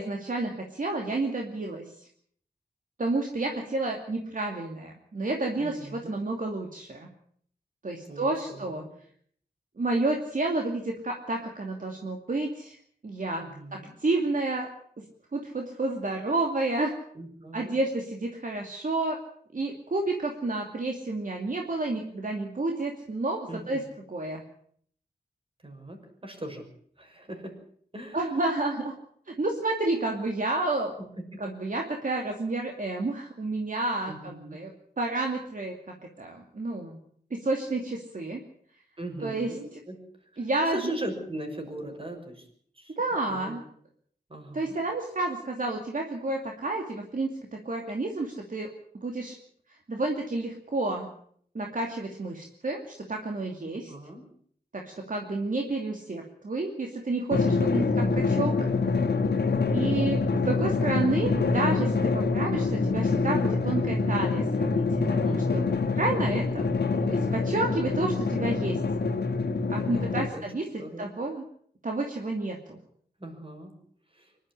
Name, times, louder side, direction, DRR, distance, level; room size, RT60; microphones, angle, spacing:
voice 1, 0.0-1.9 3.0-7.1 7.8-8.8 9.8-12.8 13.0-13.4 13.7-14.7 15.3-16.9 17.5-19.2 19.5-24.4 28.1-28.9 29.3-30.9 31.4-34.7 35.0-35.7 36.2-37.0 37.3-38.4 39.2-39.5 40.4-40.9 43.0-43.6 44.5-47.3 47.6-48.7 49.0-49.3 49.9-51.1 51.5-53.9 54.7-58.7 59.7-65.2 65.5-65.6 65.9-68.8 69.7-70.7 71.0-71.4 71.8-72.8, right 2 dB, 55° right, 2 dB, 2.6 m, -30 dB
voice 2, 5.6-6.2 8.1-8.9 13.3-13.9 17.1-17.8 23.5-23.9 25.6-26.6 27.0-27.6 27.9-28.2 34.1-34.6 39.0-40.0 40.3-42.4 42.8-42.9 43.3-43.6 44.3-44.8 53.6-54.2 57.5-58.1 60.1-60.2 65.2-65.9 68.0-68.1 68.4-68.8 69.8-70.4 70.8-71.1 73.2-73.7 74.2-74.3, right 1 dB, 35° right, 4 dB, 6.3 m, -39 dB
Drum, 57.3-70.3, left 4 dB, 80° left, 1.9 m, -26 dB
25.0 x 12.0 x 10.0 m, 0.63 s
wide cardioid pair, 105°, 17 cm